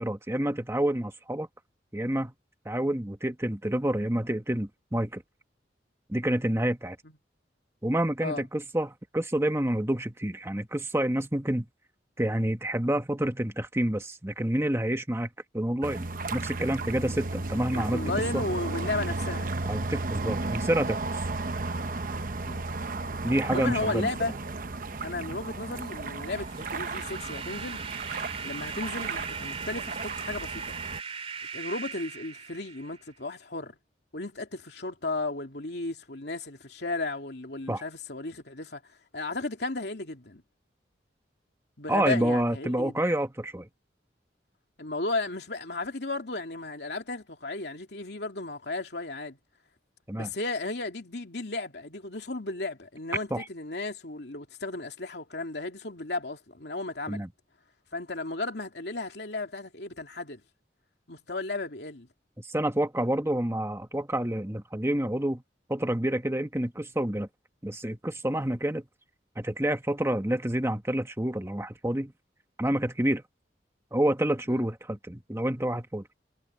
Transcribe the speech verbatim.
خلاص، يا اما تتعاون مع صحابك، يا اما تتعاون وتقتل تريفر، يا اما تقتل مايكل. دي كانت النهايه بتاعتها. ومهما كانت اه. القصه، القصه دايما ما بتدومش كتير. يعني القصه الناس ممكن ت- يعني تحبها فتره التختيم بس، لكن مين اللي هيعيش معاك في الاونلاين؟ نفس الكلام في جاتا ستة، انت مهما عملت اونلاين قصه و- واللعبه نفسها. هتخلص برضه، مصيرها تخلص. دي حاجه عموما مش هو عجباني اللعبه، الصراحه. انا من وجهه نظري ان لعبه جي تي اي ستة هتنزل، لما هتنزل هتبقى مختلفه في حته حاجه بسيطه. تجربه ال- الفري، ان انت تبقى واحد حر، واللي انت تقتل في الشرطه والبوليس والناس اللي في الشارع وال... والمش صح. عارف الصواريخ اللي بتحدفها. انا اعتقد الكلام ده هيقل جدا اه، بغباء، يعني يبقى تبقى هيقل جدا. واقعيه اكتر شويه. الموضوع مش بقى، ما على فكره دي برضه يعني، ما الالعاب التانية كانت واقعيه، يعني جي تي اي في برضه ما واقعيه شويه عادي. تمام. بس هي هي دي دي دي اللعبه، دي دي صلب اللعبه، ان هو انت صح. تقتل الناس وال- وتستخدم الاسلحه والكلام ده، هي دي صلب اللعبه اصلا من اول ما اتعملت. تمام. فانت لما مجرد ما هتقللها هتلاقي اللعبه بتاعتك ايه، بتنحدر، مستوى اللعبه بيقل. بس انا اتوقع برضه هم، اتوقع اللي اللي مخليهم يقعدوا فتره كبيره كده يمكن القصه والجرافيك. بس القصه مهما كانت هتتلعب فتره لا تزيد عن ثلاث شهور لو واحد فاضي، مهما كانت كبيره. هو ثلاث شهور امم. وتتختم لو انت واحد فاضي.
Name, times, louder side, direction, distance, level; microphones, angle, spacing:
voice 1, 0.0-1.5 1.9-2.3 2.6-5.2 6.1-7.0 7.8-11.6 12.2-18.0 18.3-18.4 19.7-21.0 23.2-24.1 37.7-37.8 41.9-43.7 50.1-50.3 53.3-53.4 57.1-57.3 62.5-65.4 65.7-67.3 67.6-68.8 69.4-72.1 72.6-73.2 73.9-76.0, right 1 dB, 15° right, 1.4 m, -28 dB
sound 1, 15.8-31.0, right 3 dB, 50° right, 0.9 m, -34 dB
voice 2, 17.7-19.5 22.4-22.6 23.5-24.4 25.0-27.8 28.4-30.8 31.5-33.8 34.1-38.8 39.1-40.4 41.8-43.0 44.8-49.4 50.1-57.2 57.9-60.4 61.1-62.1 74.5-74.6, left 2 dB, 65° left, 2.8 m, -34 dB
sound 2, 26.1-33.1, right 6 dB, 35° right, 2.7 m, -39 dB
head